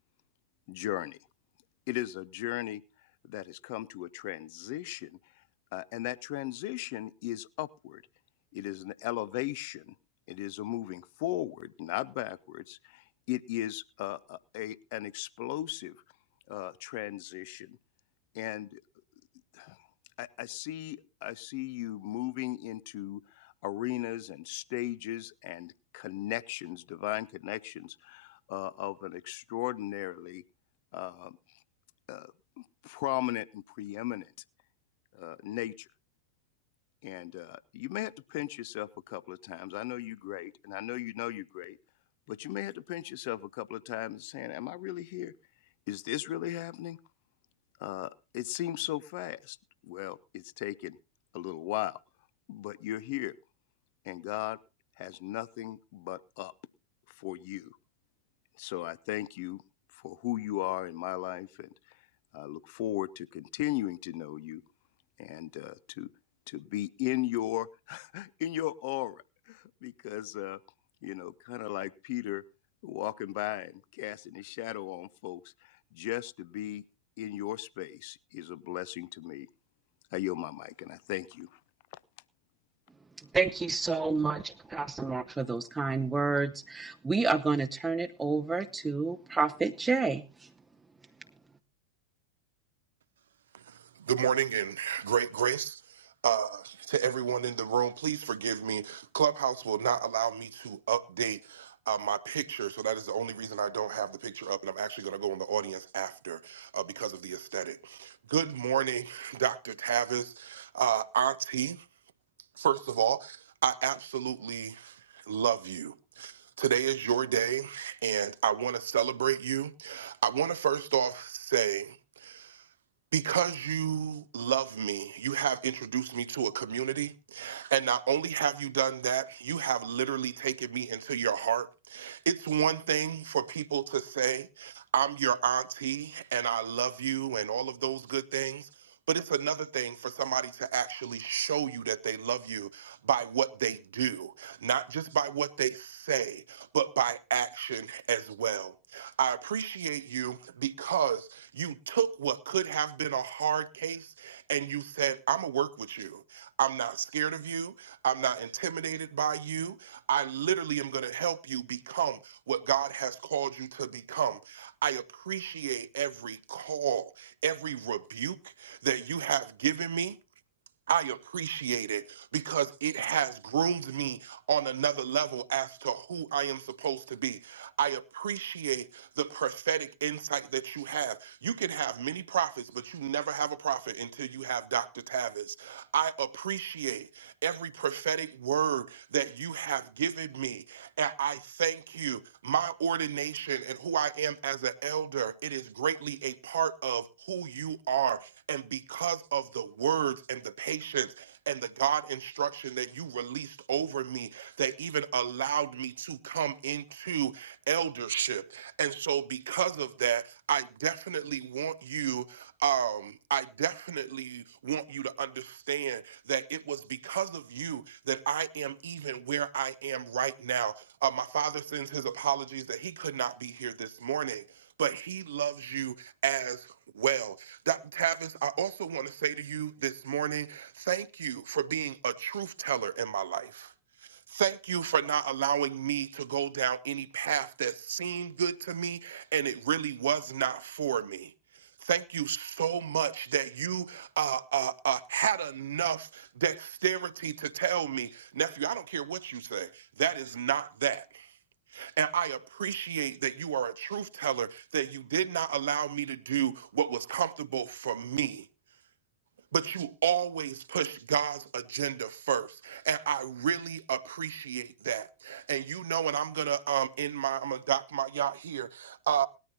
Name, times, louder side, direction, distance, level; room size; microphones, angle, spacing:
voice 1, 0.7-1.2 1.9-2.8 3.2-5.2 5.7-8.0 8.5-9.9 10.3-16.0 16.5-17.8 18.3-18.8 19.5-19.8 20.2-30.4 30.9-31.4 32.1-34.3 35.1-35.9 37.0-41.8 42.3-45.3 45.9-47.0 47.8-49.6 49.8-51.0 51.3-52.0 52.5-53.4 54.0-54.6 55.0-56.5 57.2-57.8 58.6-59.6 59.9-62.0 62.3-64.6 65.2-66.1 66.5-70.6 71.0-72.4 72.8-76.8 77.2-79.5 80.1-81.6 81.9-82.0, left 16 dB, 50° left, 0.6 m, -36 dB
voice 2, 83.2-90.5, right 4 dB, 10° right, 0.7 m, -30 dB
voice 3, 93.5-111.8 112.6-122.6 123.1-138.7 139.1-170.2 170.9-224.5 224.8-233.7 234.1-241.3 241.6-251.3 251.7-258.5 259.5-269.3, right 9 dB, 65° right, 0.6 m, -31 dB
19.0 x 13.0 x 2.8 m
figure-of-eight pair, 90°, 0 cm